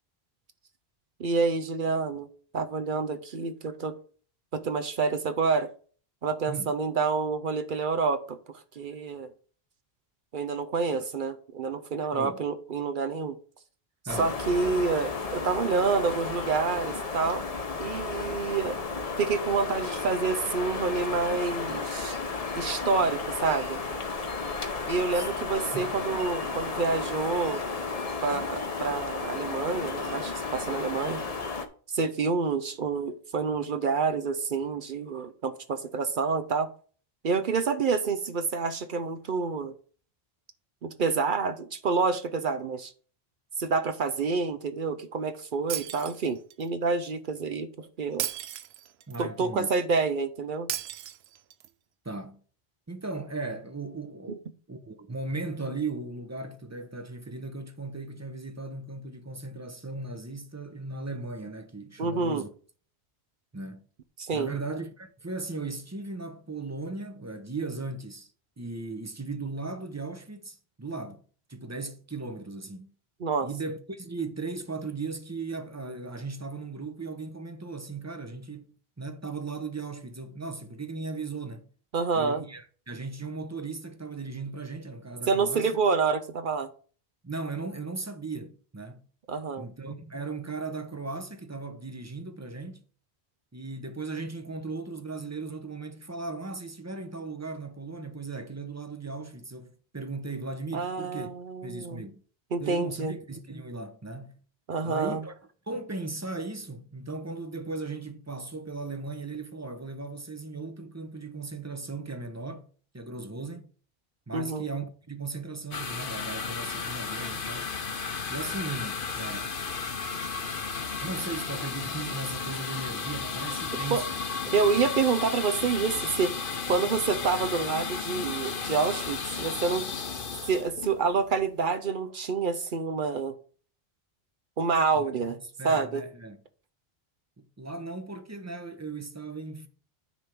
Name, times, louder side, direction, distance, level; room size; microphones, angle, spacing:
voice 1, 1.2-2.3 2.5-4.0 4.5-5.7 6.2-9.3 10.3-13.4 14.2-17.4 17.8-18.8 19.2-22.2 22.5-23.8 24.9-27.6 28.2-31.3 31.9-36.7 37.2-39.7 40.8-42.9 43.6-48.3 49.2-50.7 54.3-54.4 62.0-62.4 64.2-64.5 73.2-73.5 81.9-82.4 85.3-86.7 89.3-89.6 100.7-102.0 102.5-103.2 104.7-105.2 114.3-114.7 123.9-124.0 124.5-126.3 126.7-129.9 130.5-133.3 134.6-135.4 135.6-136.0, right 4 dB, 60° right, 0.8 m, -28 dB
voice 2, 12.0-12.4 14.1-14.4 25.1-25.3 25.7-25.9 49.1-49.7 52.0-52.4 52.9-54.4 54.7-62.5 63.5-63.8 64.3-68.3 68.6-71.2 71.5-72.9 73.4-81.7 82.1-85.7 87.2-89.0 89.6-92.8 93.5-101.3 101.6-102.2 102.6-104.4 104.8-105.4 105.7-112.7 112.9-113.7 114.3-117.7 118.3-119.5 121.0-124.1 134.9-136.4 137.4-139.7, right 3 dB, 20° right, 0.7 m, -37 dB
sound 1, 14.1-31.7, left 4 dB, 40° left, 0.9 m, -33 dB
Shatter, 45.7-46.7 48.2-49.2 50.7-51.7, right 11 dB, 85° right, 0.8 m, -35 dB
sound 2, 115.7-131.4, left 5 dB, 60° left, 1.1 m, -34 dB
9.6 x 3.5 x 5.9 m
omnidirectional pair, 1.1 m